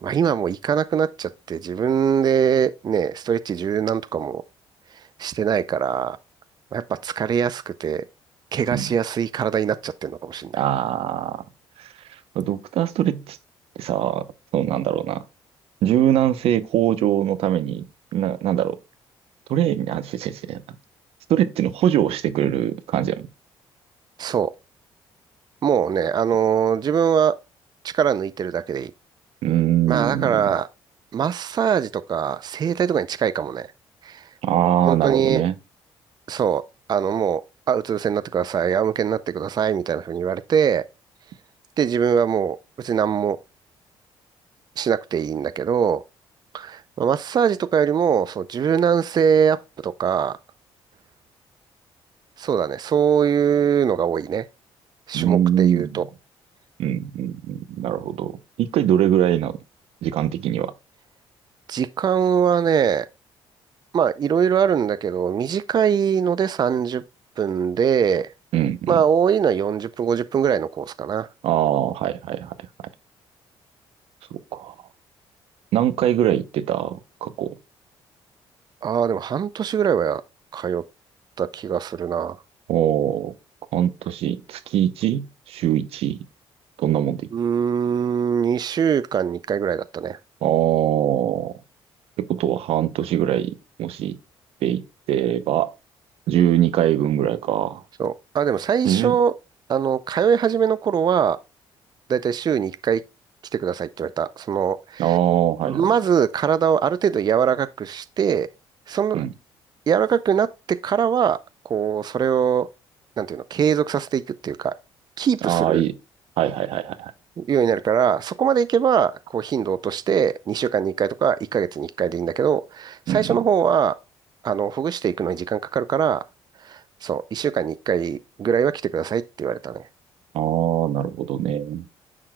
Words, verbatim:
まあ今もう行かなくなっちゃって自分でね、ストレッチ柔軟とかもしてないから、やっぱ疲れやすくて、怪我しうん。やすい体になっちゃってるのかもしれない。ああ、ドクターストレッチってさ、そうなんだろうな。柔軟性向上のために、な、なんだろう。トレーニング、あ、違う違う違う。ストレッチの補助をしてくれる感じなの。そう。もうね、あのー自分は力抜いてるだけでいい。うーまあだかん。ら、マッサージとか整体とかに近いかもね。ああ、なるほど本当に、ね。そう、あのもう、あ、うつ伏せになってください、仰向けになってください、みたいな風に言われて、で、自分はもう、別に何もしなくていいんだけど、まあマッサージとかよりも、そう、柔軟性アップとか、そうだね、そういうのが多いね。うー種目で言うん。と。うん、うん、うん。なるほど。一回どれぐらいなの時間的には。時間はね、まあ、いろいろあるんだけど、短いのでさんじゅっぷんで、うん、うん。まあ、多いのはよんじゅっぷん、ごじゅっぷんぐらいのコースかな。ああ、はいはいはいはい。そうか。何回ぐらい行ってた過去。ああ、でも半年ぐらいは通った気がするな。おー、半年、月 いち？ 週 いち？ どんなもんでいうーん、にしゅうかんにいっかいぐらいだったね。あー、ってことは半年ぐらい、もし行っていってれば、じゅうにかいぶんぐらいか。そう。あ、でも最初、ね。あの、通い始めの頃は、だいたい週にいっかい来てくださいって言われた。その、ああ、はいはい。まず体をある程度柔らかくして、そのうん。柔らかくなってからは、こう、それを、なんていうの、継続させていくっていうか、キープすああ、いるい。はいはいはいはいはい。ようになるから、そこまでいけば、こう、頻度を落として、にしゅうかんにいっかいとか、いっかげつにいっかいでいいんだけど、最初のうん方は、あの、ほぐしていくのに時間かかるから、そう、いっしゅうかんにいっかいぐらいは来てくださいって言われたね。うん。ああ、なるほどね。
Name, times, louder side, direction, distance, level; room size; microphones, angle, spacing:
voice 1, 0.0-4.4 4.9-6.2 6.7-8.0 8.5-10.6 24.2-24.5 25.6-27.3 27.8-28.9 29.9-30.7 31.1-33.7 34.0-34.3 34.8-35.4 36.3-36.6 36.9-37.4 37.7-40.8 41.8-43.4 44.8-46.0 46.5-49.6 49.8-50.4 52.4-54.5 55.1-56.0 61.7-63.1 63.9-67.0 67.4-68.3 68.9-71.3 78.8-80.2 80.5-80.8 81.4-82.4 87.3-90.2 98.0-99.3 99.7-101.4 102.1-103.0 103.6-105.2 105.7-108.5 108.9-109.2 109.9-110.5 110.8-111.4 111.6-112.7 113.2-114.7 115.2-115.8 117.4-123.9 124.4-126.2 126.6-129.9, right 7 dB, 45° right, 0.4 m, -22 dB
voice 2, 10.5-11.4 11.8-11.9 12.3-13.4 13.8-14.2 14.5-15.2 15.8-17.8 18.1-18.8 19.5-20.6 21.3-23.3 29.4-30.4 34.4-35.5 55.1-56.0 56.8-59.6 60.0-60.7 68.5-69.0 71.4-72.5 74.5-74.7 75.7-77.5 82.7-83.3 83.7-86.2 86.8-87.3 90.4-91.5 92.2-93.5 93.8-94.2 94.6-95.7 96.3-97.8 98.9-99.1 105.0-105.9 109.1-109.3 115.4-115.9 116.4-117.1 123.1-123.4 130.3-131.8, right 11 dB, 75° right, 0.7 m, -22 dB
11.0 x 3.8 x 2.2 m
cardioid pair, 80°, 10 cm